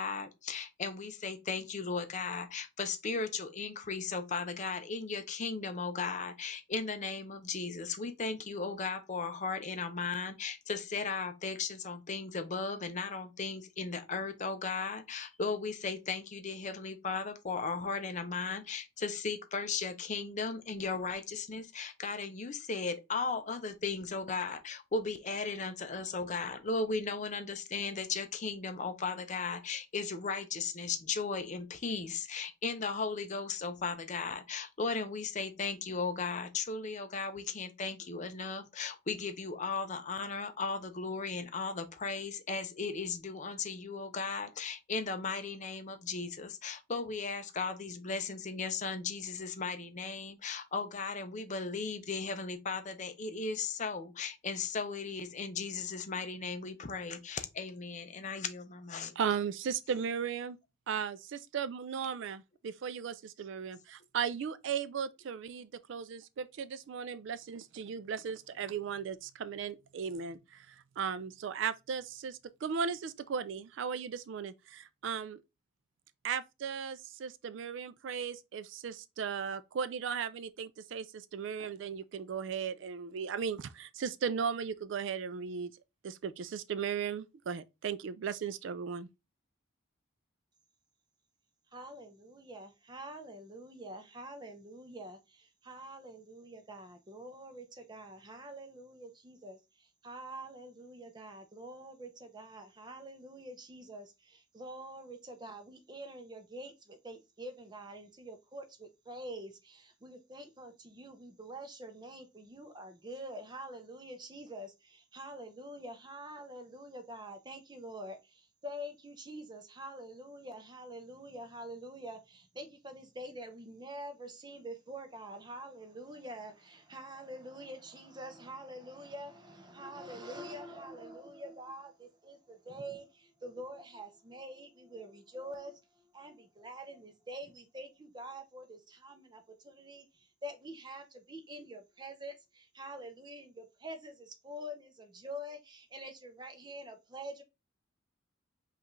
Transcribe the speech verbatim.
God. And we say thank you, Lord God, for spiritual increase, oh Father God, in your kingdom, oh God, in the name of Jesus. We thank you, oh God, for our heart and our mind to set our affections on things above and not on things in the earth, oh God. Lord, we say thank you, dear Heavenly Father, for our heart and our mind to seek first your kingdom and your righteousness, God. And you said all other things, oh God, will be added unto us, oh God. Lord, we know and understand that your kingdom, oh Father God, is righteousness, joy, and peace in the Holy Ghost, oh Father God. Lord, and we say thank you, oh God. Truly, oh God, we can't thank you enough. We give you all the honor, all the glory, and all the praise as it is due unto you, oh God, in the mighty name of Jesus. Lord, we ask all these blessings in your Son, Jesus' mighty name, oh God, and we believe, dear Heavenly Father, that it is so, and so it is. In Jesus' mighty name we pray. Amen. And I yield my mic. Um, Sister Miriam, uh, Sister Norma, before you go, Sister Miriam, are you able to read the closing scripture this morning? Blessings to you, blessings to everyone that's coming in. Amen. Um, so after Sister, good morning, Sister Courtney. How are you this morning? Um, after Sister Miriam prays, if Sister Courtney don't have anything to say, Sister Miriam, then you can go ahead and read. I mean, Sister Norma, you could go ahead and read the scripture. Sister Miriam, go ahead. Thank you. Blessings to everyone. Hallelujah, hallelujah, hallelujah, hallelujah, God. Glory to God. Hallelujah, Jesus. Hallelujah, God. Glory to God. Hallelujah, Jesus. Glory to God. We enter in your gates with thanksgiving, God, and into your courts with praise. We are thankful to you. We bless your name, for you are good. Hallelujah, Jesus. Hallelujah, hallelujah, God. Thank you, Lord. Thank you, Jesus. Hallelujah. Hallelujah. Hallelujah. Thank you for this day that we never seen before, God. Hallelujah. Hallelujah, Jesus. Hallelujah. Hallelujah. Hallelujah, God. This is the day the Lord has made. We will rejoice and be glad in this day. We thank you, God, for this time and opportunity that we have to be in your presence. Hallelujah. In your presence is fullness of joy, and at your right hand a pledge of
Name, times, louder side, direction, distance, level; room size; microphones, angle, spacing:
voice 1, 0.0-59.1, left 4 dB, 35° left, 0.5 m, -36 dB
voice 2, 59.2-60.6 60.9-75.4 76.2-85.7 86.0-89.1, right 7 dB, 60° right, 0.3 m, -36 dB
voice 3, 91.7-135.8 136.1-147.4, right 1 dB, 20° right, 0.6 m, -46 dB
5.5 x 2.5 x 3.0 m
head